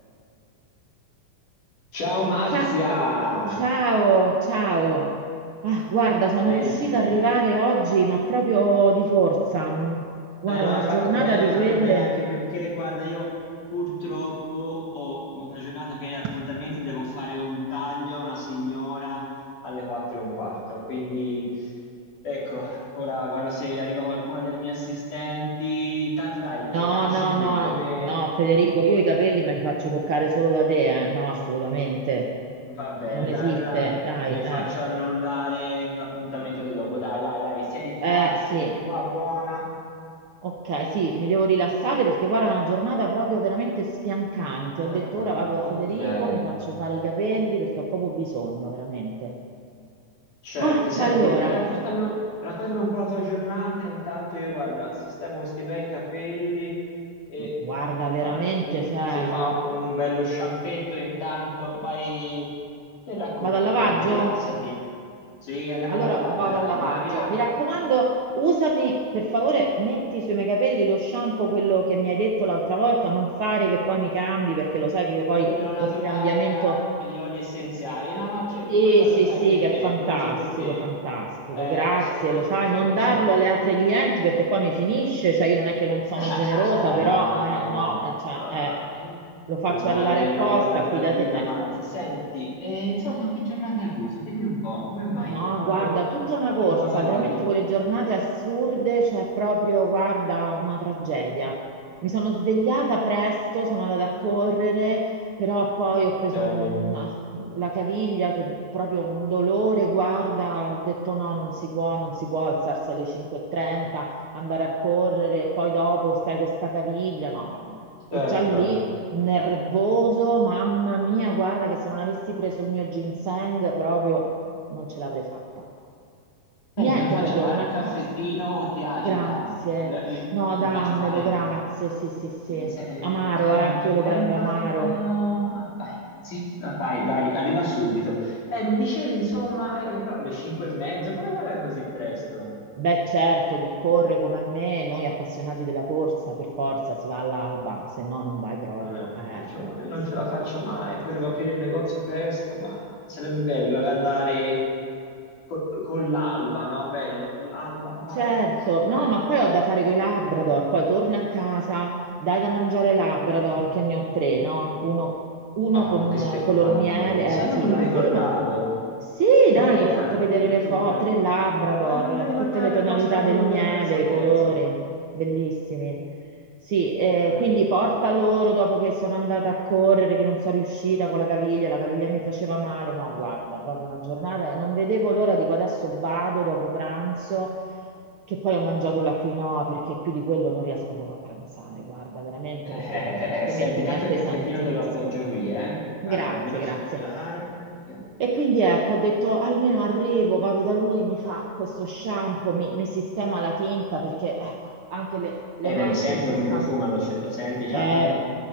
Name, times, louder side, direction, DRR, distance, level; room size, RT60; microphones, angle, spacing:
voice 1, 1.9-3.6 6.5-7.1 10.5-13.3 13.7-19.2 19.6-21.7 22.2-28.2 32.7-33.9 34.2-39.6 44.8-46.4 50.4-52.1 52.4-56.7 57.3-57.5 58.2-58.8 59.1-62.5 63.1-64.3 64.6-64.7 65.4-67.4 75.4-80.8 81.5-83.0 86.2-87.9 88.4-89.3 89.7-95.9 96.6-97.4 106.3-106.8 118.1-118.7 126.8-129.5 129.8-130.2 130.6-131.3 132.5-134.4 134.8-136.0 136.2-142.5 148.8-154.5 155.5-158.3 158.9-159.3 163.5-163.7 165.7-166.2 166.6-168.8 169.5-171.1 171.8-174.3 177.3-177.6 192.7-197.6 197.9-198.0 205.6-208.2, equal, 75° left, -5 dB, 4.7 m, -29 dB
voice 2, 3.6-5.1 5.6-10.0 10.4-12.1 26.7-32.3 33.1-34.6 38.0-38.7 40.4-49.3 50.6-51.5 57.4-59.6 63.4-64.3 65.9-75.5 75.8-76.8 78.7-88.8 89.5-91.5 95.2-101.6 102.0-105.1 105.4-117.8 118.1-118.8 119.1-124.3 124.7-125.6 126.8-128.0 129.0-129.4 129.6-129.9 130.3-132.7 133.0-134.9 142.8-149.5 150.7-150.9 158.1-165.1 165.6-168.3 169.2-174.8 175.1-176.0 176.6-187.5 188.3-193.0 193.5-194.8 196.0-197.0 198.2-206.7 207.7-208.1, right 4 dB, 65° right, 0 dB, 1.3 m, -24 dB
14.0 x 6.5 x 8.6 m, 2.4 s
omnidirectional pair, 3.6 m